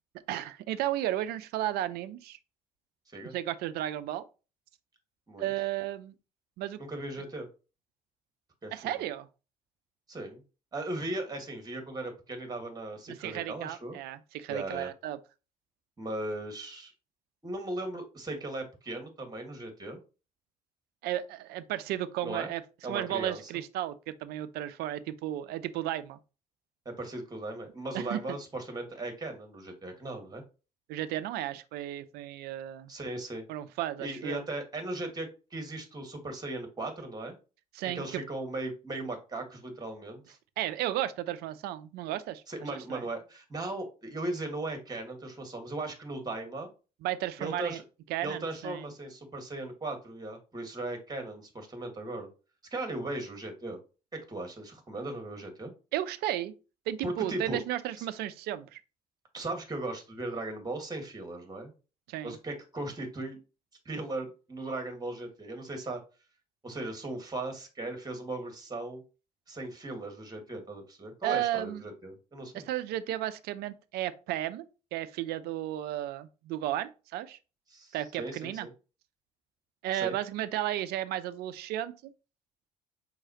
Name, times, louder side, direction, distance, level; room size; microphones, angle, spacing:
voice 1, 0.3-2.4 3.3-4.2 5.4-6.1 6.6-6.8 8.7-9.3 13.1-15.2 21.0-22.6 22.9-26.2 27.9-28.4 30.9-32.9 33.5-34.4 37.7-38.2 40.6-43.0 47.0-47.8 48.1-48.9 55.9-56.5 56.9-58.8 62.1-62.4 71.2-71.8 72.5-74.6 74.9-77.4 77.9-78.7 79.8-82.1, right 13 dB, 50° right, 0.5 m, -34 dB
voice 2, 6.8-7.5 8.6-8.8 10.1-10.4 10.7-14.0 14.5-14.9 16.0-16.9 17.4-20.0 22.2-22.5 22.8-23.5 26.8-30.4 32.9-33.4 34.0-37.3 37.9-40.4 42.5-46.7 47.4-47.8 48.2-52.3 52.7-53.8 54.1-55.7 57.0-57.6 58.0-58.1 59.3-61.7 62.2-63.4 63.8-66.0 66.6-69.0 69.5-72.6 77.7-78.7 79.9-80.2, right 2 dB, 20° right, 1.6 m, -37 dB
4.6 x 3.9 x 2.8 m
figure-of-eight pair, 55°, 20 cm